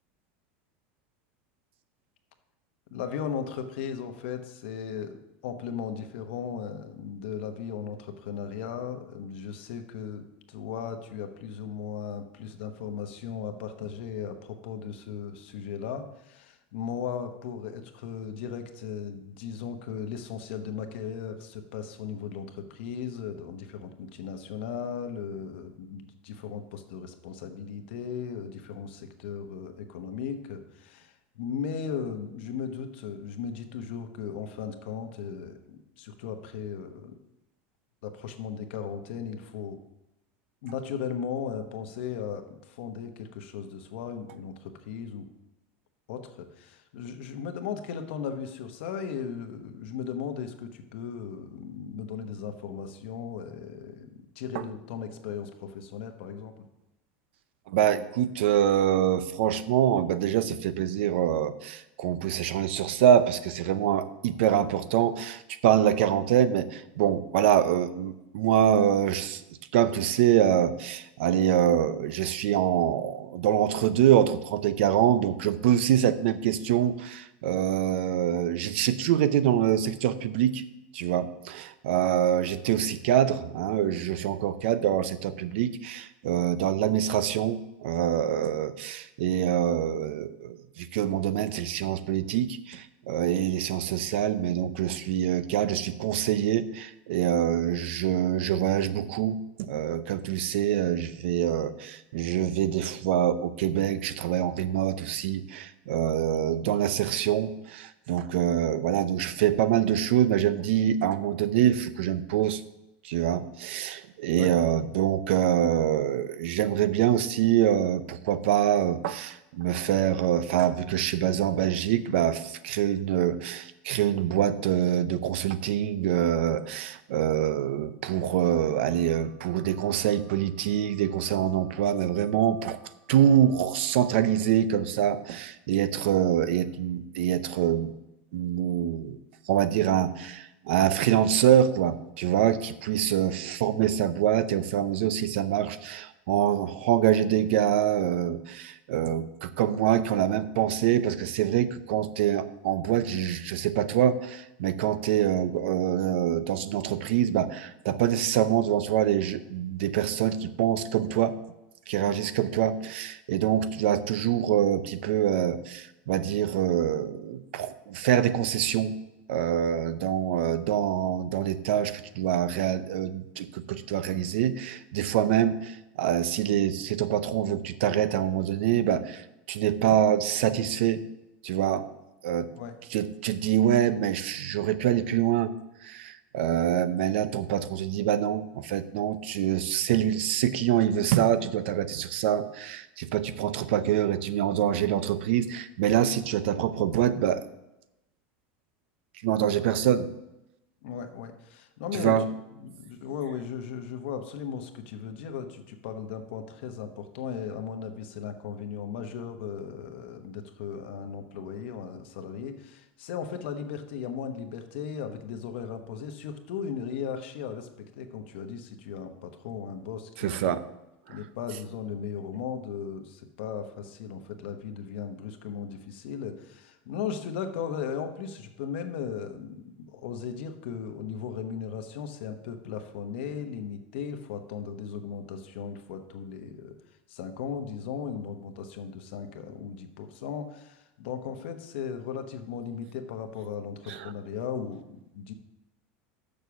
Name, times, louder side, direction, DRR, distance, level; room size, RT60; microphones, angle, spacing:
voice 1, 2.9-37.2 38.0-39.8 40.6-45.3 46.1-56.6 114.3-114.7 182.5-182.8 200.8-202.1 202.6-220.6 221.1-236.7 237.1-245.3, left 7 dB, 75° left, 7 dB, 1.1 m, -37 dB
voice 2, 57.7-69.4 69.7-80.6 80.9-112.6 113.0-132.8 133.1-137.9 138.3-139.2 139.5-161.4 161.9-169.0 169.3-181.1 181.4-181.9 182.2-182.5 182.9-197.4 199.2-200.1 201.9-202.3 220.2-220.7 221.1-221.2 243.9-244.1, right 11 dB, 90° right, 15 dB, 0.6 m, -25 dB
6.7 x 6.3 x 7.0 m, 0.92 s
supercardioid pair, 175°, 6 cm